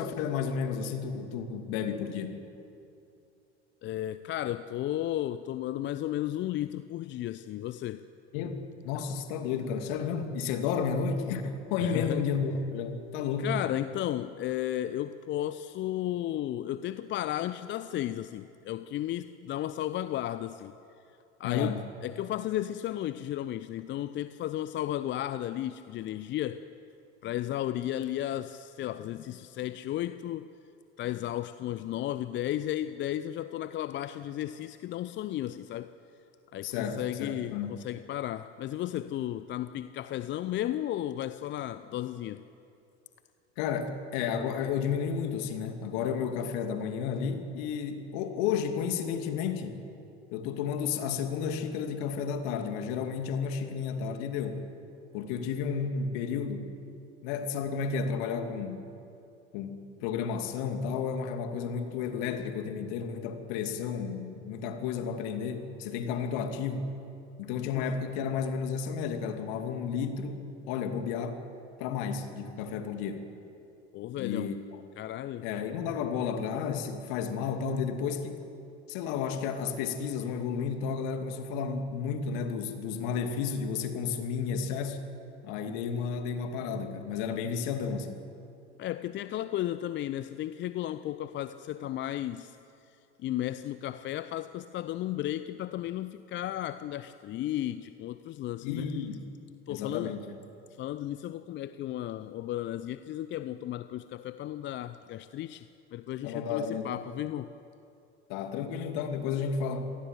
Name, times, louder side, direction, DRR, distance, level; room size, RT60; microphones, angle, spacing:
voice 1, 0.0-2.4 8.3-13.6 21.4-21.8 36.6-37.7 43.6-49.7 50.3-54.6 55.1-56.7 57.2-58.9 59.5-66.9 67.4-71.4 71.8-73.3 74.2-74.6 75.4-78.4 78.9-85.0 85.4-88.2 98.6-99.2 99.7-100.4 106.2-106.9 108.3-109.9, left 6 dB, 55° left, 6 dB, 2.6 m, -32 dB
voice 2, 3.8-8.0 11.8-12.2 13.4-20.7 21.4-26.6 27.2-30.5 31.0-35.9 36.5-42.4 67.8-67.9 73.9-74.6 75.0-75.5 88.8-92.6 93.2-98.9 99.7-100.2 100.8-107.5, left 13 dB, 35° left, 13 dB, 0.7 m, -34 dB
26.5 x 18.5 x 7.9 m, 2.7 s
figure-of-eight pair, 75°, 34 cm